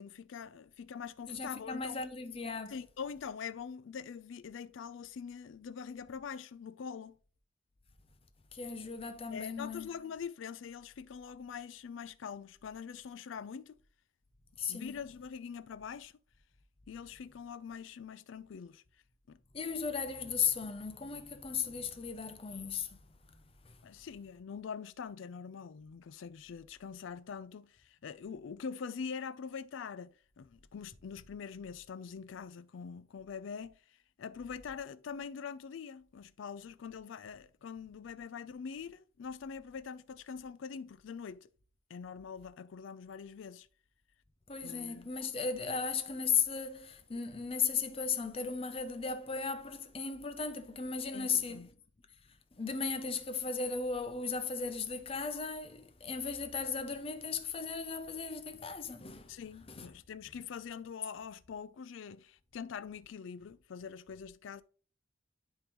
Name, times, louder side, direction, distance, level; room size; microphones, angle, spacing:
voice 1, 0.0-2.0 2.7-7.2 9.3-13.8 14.7-16.1 16.9-18.8 19.3-19.4 23.8-41.5 41.9-43.7 44.6-45.1 51.1-51.7 59.3-64.6, left 6 dB, 75° left, 0.4 m, -44 dB
voice 2, 1.3-2.7 8.5-9.9 14.6-14.9 19.5-23.0 23.6-23.8 44.5-51.7 52.6-59.3 59.8-59.9, left 5 dB, 30° left, 0.6 m, -36 dB
9.8 x 3.8 x 3.0 m
head